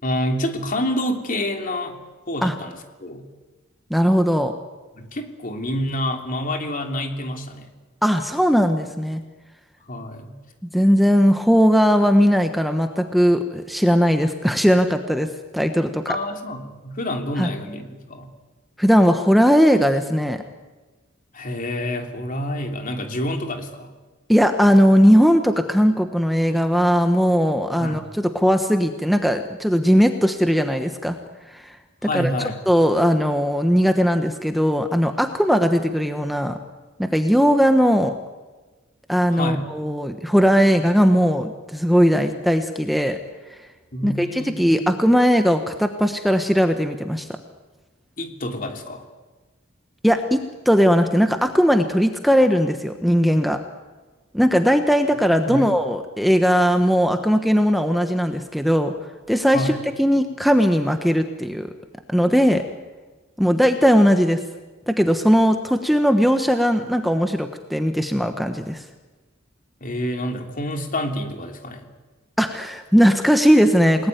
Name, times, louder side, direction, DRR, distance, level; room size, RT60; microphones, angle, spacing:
voice 1, 0.0-2.0 2.3-3.3 4.9-7.7 9.9-10.4 16.1-18.3 21.3-23.9 27.8-28.0 32.0-32.6 39.3-39.6 43.9-44.7 48.2-49.0 55.5-55.7 59.5-59.8 69.8-71.9, left 1 dB, 40° left, 4 dB, 3.1 m, -28 dB
voice 2, 3.9-4.5 8.0-9.2 10.6-16.2 17.4-17.5 18.8-20.4 24.3-31.2 31.5-31.8 32.1-32.3 32.7-36.6 37.0-38.1 39.1-43.2 44.0-47.3 50.0-53.6 54.3-58.9 59.3-59.7 60.0-61.7 62.1-62.6 63.4-64.4 64.9-68.8 72.4-74.1, equal, ahead, 6 dB, 1.2 m, -18 dB
29.5 x 20.0 x 9.3 m, 1.3 s
head